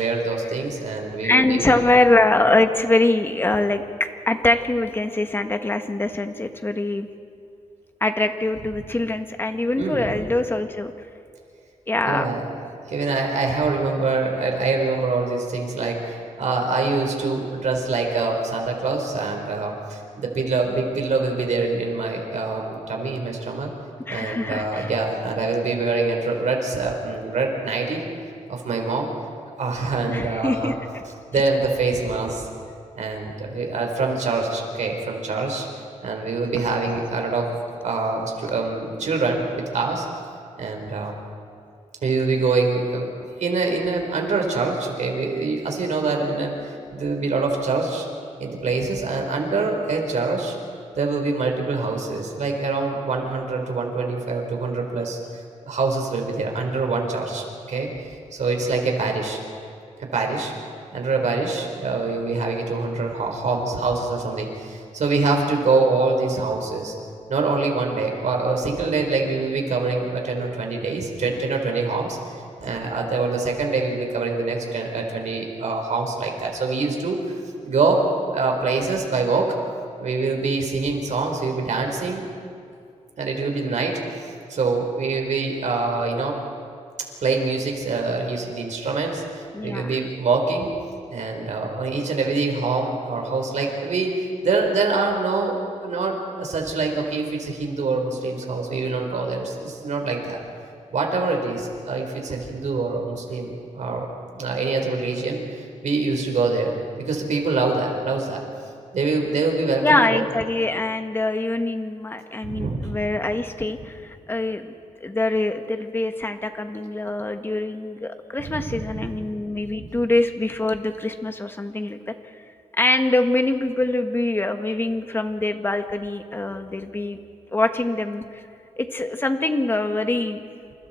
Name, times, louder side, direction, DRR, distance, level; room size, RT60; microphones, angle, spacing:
voice 1, 0.0-1.6 9.8-10.2 12.0-12.4 12.9-23.7 24.1-28.0 28.5-29.1 29.6-30.7 31.3-32.5 33.0-35.7 36.0-40.1 40.6-41.1 42.0-43.1 43.4-48.1 48.4-50.6 51.0-55.2 55.6-59.4 60.0-60.5 60.9-66.9 67.3-77.2 77.6-78.0 78.3-79.5 80.0-82.3 83.2-86.4 87.2-90.7 91.1-100.4 100.9-104.1 104.4-108.4 108.9-110.2 112.4-112.9 118.4-118.8 119.8-119.9, right 3 dB, 75° right, 2 dB, 4.2 m, -25 dB
voice 2, 1.2-7.1 8.0-10.9 11.9-12.2 24.1-24.9 30.1-31.0 36.5-36.7 89.5-90.0 109.8-114.7 115.0-122.0 122.8-127.2 127.5-128.2 128.8-130.4, left 2 dB, 20° left, 7 dB, 1.3 m, -23 dB
28.0 x 28.0 x 4.4 m, 2.3 s
wide cardioid pair, 145°, 12 cm